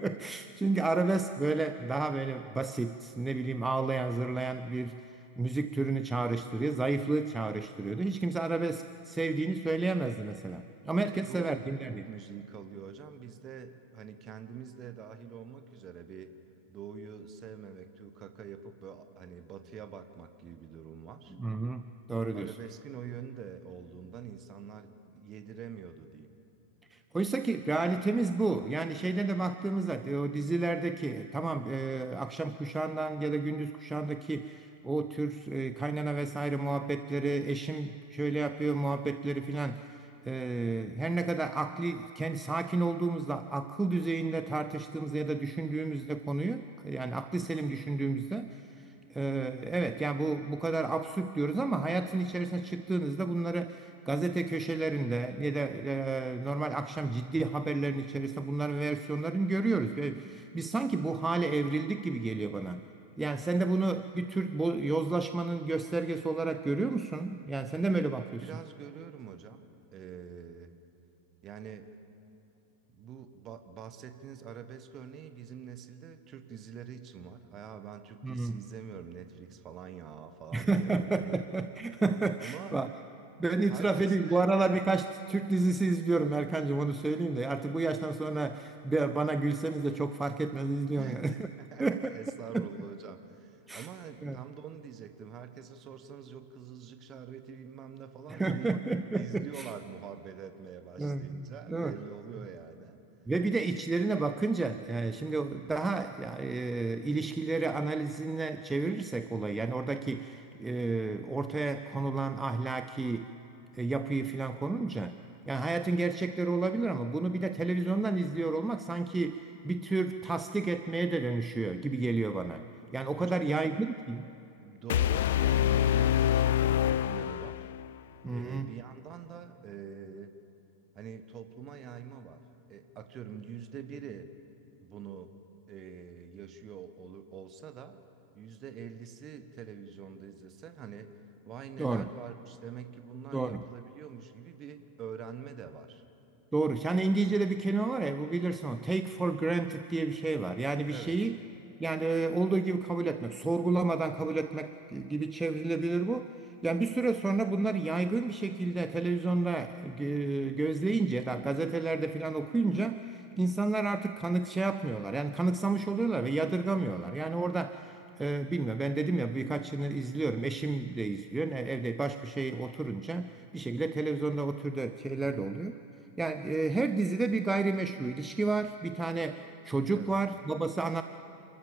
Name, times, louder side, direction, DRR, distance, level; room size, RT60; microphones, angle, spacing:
voice 1, 0.0-5.1 5.4-12.1 21.4-22.5 26.9-62.8 63.2-68.5 78.2-78.6 80.5-82.9 83.4-91.4 91.8-92.2 92.5-92.7 93.7-93.9 94.2-94.4 98.3-99.7 101.0-101.9 103.3-113.3 113.7-115.2 115.5-122.7 122.9-124.3 128.2-128.7 141.8-142.1 143.3-143.6 146.5-151.4 151.8-156.3 156.6-175.7 176.2-181.0, right 3 dB, 10° right, 9 dB, 0.6 m, -31 dB
voice 2, 11.0-11.6 12.0-16.4 16.7-21.3 22.3-26.3 68.4-70.7 71.4-72.0 72.9-81.4 82.4-82.8 83.7-84.5 91.0-98.8 99.1-103.0 123.2-123.7 124.6-127.7 128.3-130.4 130.9-132.4 132.7-134.3 134.8-135.3 135.7-138.0 138.3-141.2 141.5-146.0 150.9-151.2 175.2-175.4 179.9-180.2, right 8 dB, 30° right, 10 dB, 1.3 m, -45 dB
sound 1, 124.9-128.0, left 11 dB, 60° left, 0.3 m, -26 dB
28.5 x 13.0 x 7.3 m, 2.9 s
figure-of-eight pair, 90°, 0 cm